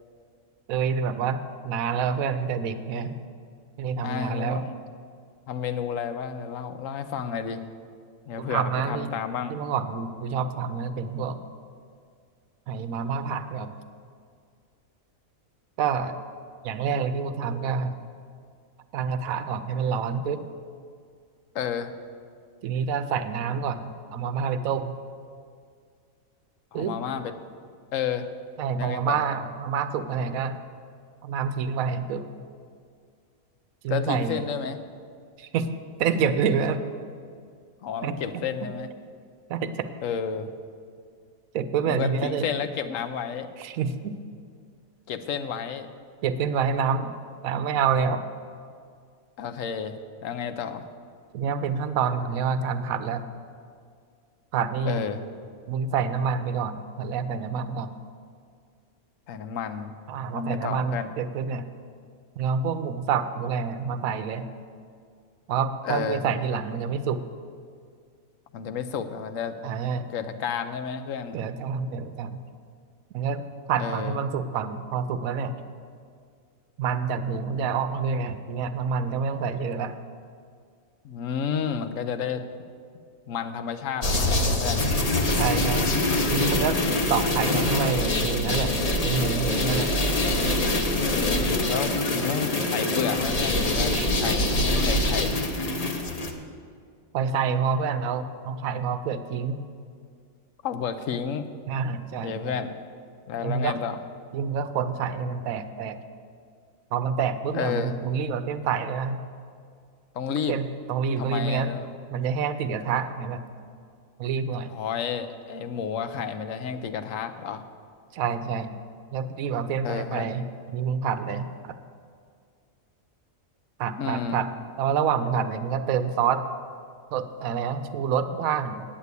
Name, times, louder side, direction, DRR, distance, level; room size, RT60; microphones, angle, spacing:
voice 1, 0.7-3.1 3.8-4.6 8.4-9.1 9.5-11.4 12.7-13.7 15.8-16.2 16.6-17.9 18.9-20.4 22.6-24.9 26.7-26.9 28.6-30.6 31.2-32.3 33.8-34.4 35.4-35.7 36.0-36.8 38.0-38.2 39.5-39.9 41.5-42.5 43.6-44.1 46.2-47.1 47.4-48.2 51.3-53.2 54.5-55.1 55.7-57.9 60.1-61.6 62.4-64.5 65.5-67.2 69.6-70.1 71.3-72.4 73.1-73.4 73.7-75.5 76.8-79.9 85.4-85.9 86.3-86.8 87.1-88.8 89.0-89.9 93.9-94.1 97.1-99.6 101.7-102.6 103.4-103.8 104.3-106.0 106.9-109.2 110.5-111.7 112.1-113.4 114.2-114.8 118.1-118.8 119.1-120.4 120.7-121.7 123.8-124.5 124.8-126.4 127.1-128.8, right 6 dB, 85° right, 11 dB, 1.1 m, -27 dB
voice 2, 4.0-4.8 5.5-7.6 8.3-9.6 21.5-22.0 26.7-27.3 27.9-28.3 28.7-29.2 33.9-34.8 37.8-38.9 40.0-40.5 41.8-43.5 45.1-45.9 49.4-50.9 54.8-55.2 59.3-59.9 60.3-61.1 65.8-66.2 68.5-69.6 70.1-71.4 73.7-74.2 81.0-82.4 83.3-84.9 91.3-95.4 100.6-101.5 102.2-102.7 103.3-104.0 107.5-107.9 110.1-110.6 111.2-111.9 114.7-117.6 119.8-120.3 124.0-124.4, left 7 dB, 70° left, 10 dB, 1.1 m, -31 dB
sound 1, 84.0-96.3, left 1 dB, 35° left, 0.8 m, -24 dB
9.4 x 8.2 x 8.2 m, 2.2 s
omnidirectional pair, 1.4 m